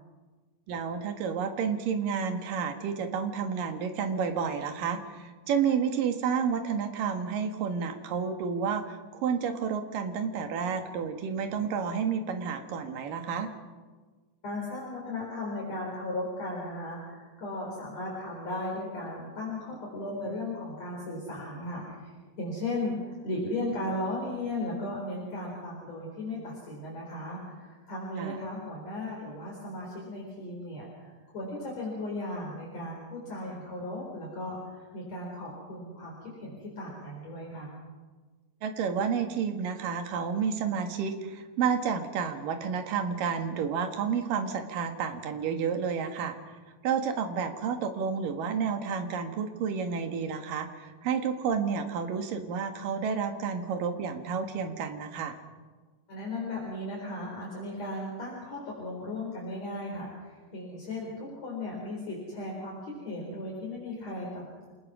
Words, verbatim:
แล้วถ้าเกิดว่าเป็นทีมงานค่ะที่จะต้องทำงานด้วยกันบ่อยๆล่ะคะจะมีวิธีสร้างวัฒนธรรมให้คนน่ะเขารู้ว่าควรจะเคารพกันตั้งแต่แรกโดยที่ไม่ต้องรอให้มีปัญหาก่อนไหมล่ะคะการสร้างวัฒนธรรมในการเคารพกันนะคะก็สามารถทำได้ด้วยการตั้งข้อตกลงในเรื่องของการสื่อสารค่ะอย่างเช่นหลีกเลี่ยงการล้อเลียนแล้วก็เน้นการฟังโดยที่ไม่ตัดสินนะนะคะทั้งนี้นะคะค่ะหัวหน้าหรือว่าสมาชิกในทีมเนี่ยควรที่จะเป็นตัวอย่างในการพูดจาอย่างเคารพแล้วก็มีการขอบคุณความคิดเห็นที่ต่างกันด้วยค่ะ ถ้าเกิดว่าในทีมนะคะเขามีสมาชิกมาจากต่างวัฒนธรรมกันหรือว่าเขามีความศรัทธาต่างกันเยอะๆเลยอะค่ะเราจะออกแบบข้อตกลงหรือว่าแนวทางการพูดคุยยังไงดีล่ะคะให้ทุกคนเนี่ยเขารู้สึกว่าเขาได้รับการเคารพอย่างเท่าเทียมกันนะคะแนะนำแบบนี้นะคะอาจจะมีการตั้งข้อตกลงร่วมกันง่ายๆค่ะอย่างเช่นทุกคนเนี่ยมีสิทธิ์แชร์ความคิดเห็นโดยที่ไม่มีใคร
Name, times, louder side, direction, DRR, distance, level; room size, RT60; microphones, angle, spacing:
voice 1, 0.7-13.5 28.2-28.4 38.6-46.4 46.8-55.4, right 6 dB, 85° right, 6 dB, 3.3 m, -30 dB
voice 2, 14.4-22.1 22.4-37.8 56.1-64.4, left 2 dB, 50° left, -3 dB, 5.4 m, -36 dB
28.5 x 19.5 x 6.2 m, 1.4 s
omnidirectional pair, 3.8 m